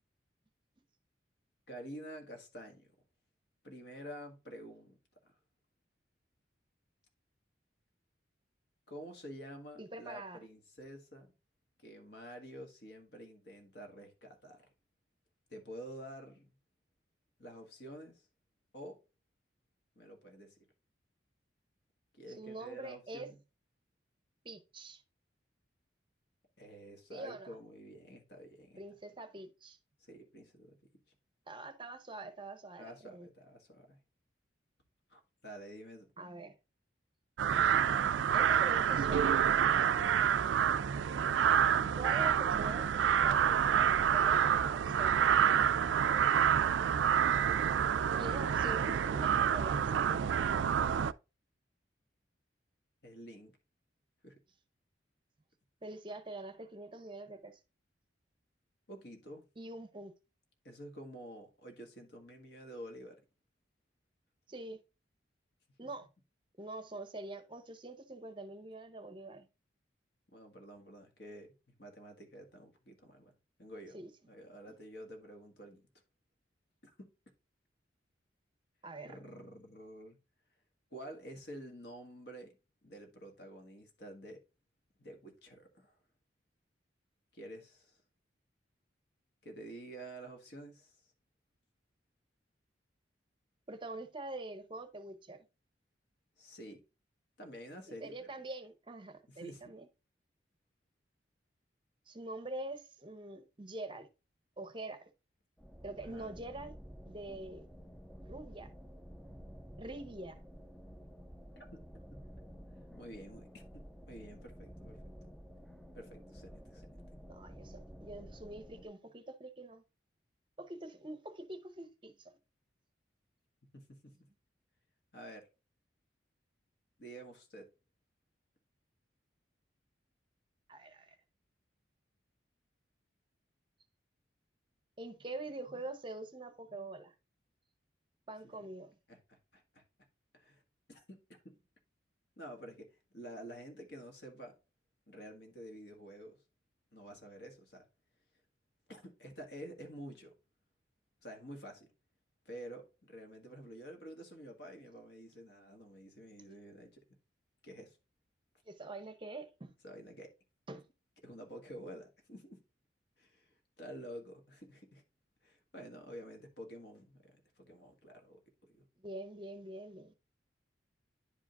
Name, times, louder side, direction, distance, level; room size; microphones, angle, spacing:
voice 1, 1.7-2.9 3.6-5.3 8.9-11.3 11.8-14.7 15.5-16.6 17.4-18.3 18.7-19.0 19.9-20.6 22.1-23.4 26.6-28.8 30.0-30.8 32.8-34.0 35.1-36.1 53.0-53.5 54.2-54.4 58.9-59.5 60.6-63.2 70.3-71.5 71.8-73.3 73.6-74.0 74.3-75.8 76.8-77.1 79.0-80.2 80.9-82.6 82.8-84.4 85.0-86.0 87.3-88.0 89.4-91.0 96.4-96.8 97.4-98.3 99.3-99.7 106.0-106.4 111.5-111.8 113.0-113.5 113.7-115.1 115.9-117.2 123.7-124.3 125.1-125.5 127.0-127.7 138.6-138.7 139.1-139.8 140.3-140.6 140.9-141.5 142.4-142.9 143.1-144.6 145.1-146.4 146.9-147.9 148.9-150.3 151.2-151.9 152.4-157.0 157.6-158.0 159.8-160.3 161.2-162.6 163.2-165.0 165.4-168.4 168.7-168.9, right 1 dB, 60° left, 1.7 m, -50 dB
voice 2, 9.8-10.4 22.4-23.3 24.4-25.0 27.1-27.6 28.8-29.8 31.5-33.3 36.2-36.6 38.3-39.3 41.9-45.3 48.2-50.5 55.8-57.6 59.6-60.1 64.5-64.8 65.8-66.1 66.6-69.5 73.9-74.1 78.8-79.2 93.7-95.5 98.0-99.9 102.1-104.1 104.6-105.1 105.8-106.7 107.1-107.6 108.2-108.7 109.8-110.4 117.3-119.8 120.6-122.3 130.7-131.2 135.0-137.1 138.3-138.9 158.7-159.7 160.7-160.9 169.0-170.1, right 2 dB, 25° right, 0.7 m, -45 dB
sound 1, 37.4-51.1, right 8 dB, 80° right, 0.3 m, -28 dB
sound 2, 105.6-118.9, equal, ahead, 0.4 m, -52 dB
10.0 x 5.0 x 2.4 m
head